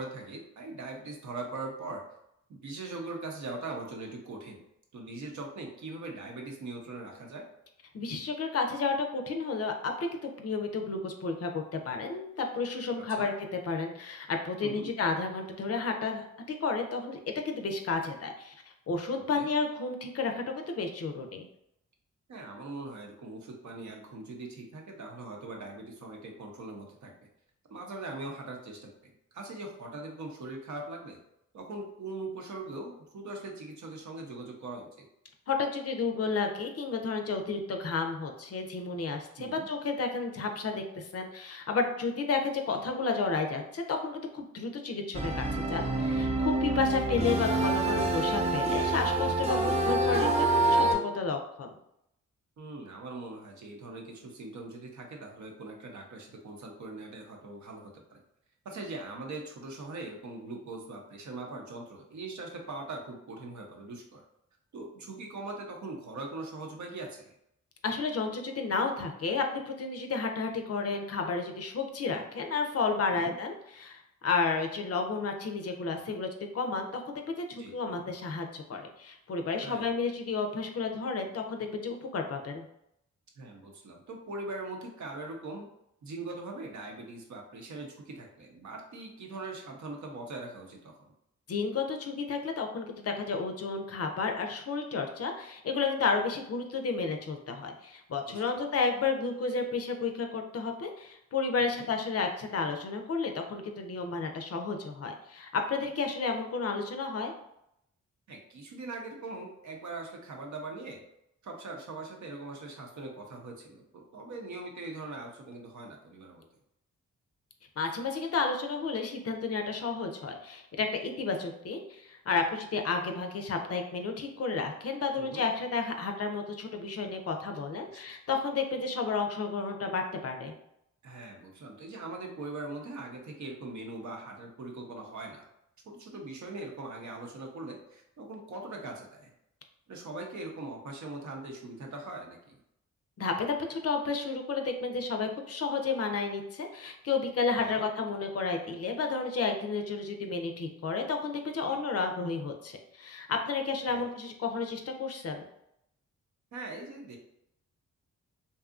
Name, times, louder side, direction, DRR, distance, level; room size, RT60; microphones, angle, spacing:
voice 1, 0.0-2.0 2.5-4.6 4.9-7.5 13.1-13.3 14.6-14.9 19.2-19.5 22.3-27.1 27.7-31.2 31.5-35.1 39.4-39.7 46.7-46.8 49.6-49.7 52.6-58.2 58.6-64.2 64.7-67.4 73.1-73.3 77.5-77.8 79.6-79.9 83.4-85.7 86.0-91.0 98.3-98.6 101.7-101.8 108.3-111.0 111.4-116.5 125.2-125.4 131.0-135.4 135.8-139.3 139.9-142.6 147.6-147.8 151.7-151.8 153.9-154.0 156.5-157.2, right 2 dB, 65° right, 1 dB, 0.7 m, -41 dB
voice 2, 7.9-10.1 10.4-13.3 13.7-17.2 17.4-18.6 18.9-21.5 35.5-51.7 67.8-82.7 91.5-107.3 117.8-130.5 143.2-155.4, left 4 dB, 50° left, 4 dB, 0.5 m, -32 dB
Katy's voice, 45.1-50.9, right 2 dB, 20° right, 0.5 m, -27 dB
2.6 x 2.4 x 2.4 m, 0.78 s
cardioid pair, 55°, 31 cm